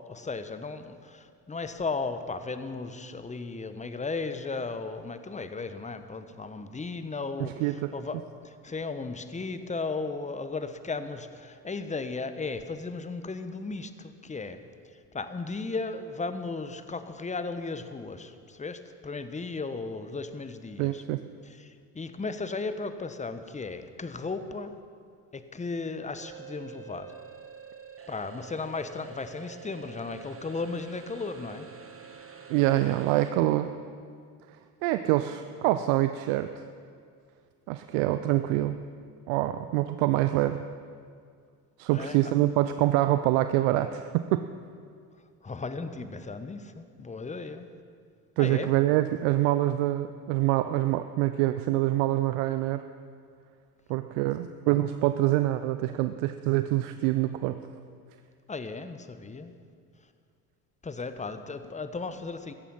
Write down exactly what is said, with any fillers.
Ou seja, não, não é só, pá, vermos ali uma igreja, ou não é, aquilo não é igreja, não é? Pronto, lá uma medina, ou, ou, sim, ou uma mesquita, ou agora ficamos... A ideia é fazermos um bocadinho do misto, que é, pá, um dia vamos calcorrear ali as ruas, percebeste? Primeiro dia ou os dois primeiros dias. Sim, sim. E começa já aí a preocupação, que é, que roupa é que achas que devemos levar? Pá, uma cena mais... Tra... vai ser em setembro, já não é aquele calor, mas ainda é calor, não é? Já, yeah, yeah, lá é calor. É aqueles calção e t-shirt. Acho que é o tranquilo. Ou uma roupa mais leve. Se for preciso, também podes comprar roupa lá que é barato. Olha, não tinha pensado nisso. Boa ideia. Depois ah, é, é que ver as malas da... As mal, as mal, como é que é a cena das malas na Ryanair? Porque depois não se pode trazer nada. Tens que, tens que trazer tudo vestido no corpo. Ah é? Não sabia. Pois é, pá. Então vamos fazer assim.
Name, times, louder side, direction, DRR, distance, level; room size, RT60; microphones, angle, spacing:
voice 1, 0.1-14.6 15.1-21.0 21.4-24.7 25.3-27.1 28.1-31.7 41.9-42.3 45.4-47.7 48.4-48.7 58.5-59.5 60.8-62.5, left 3 dB, 15° left, 10 dB, 1.1 m, -35 dB
voice 2, 7.4-7.9 20.8-21.2 32.5-33.7 34.8-36.5 37.7-38.8 39.3-40.6 41.8-44.4 48.4-52.8 53.9-57.6, right 15 dB, 65° right, 10 dB, 0.7 m, -25 dB
sound 1, 26.2-33.3, right 7 dB, 30° right, 1.7 m, -47 dB
15.5 x 14.5 x 5.6 m, 2.2 s
hypercardioid pair, 60°, 46 cm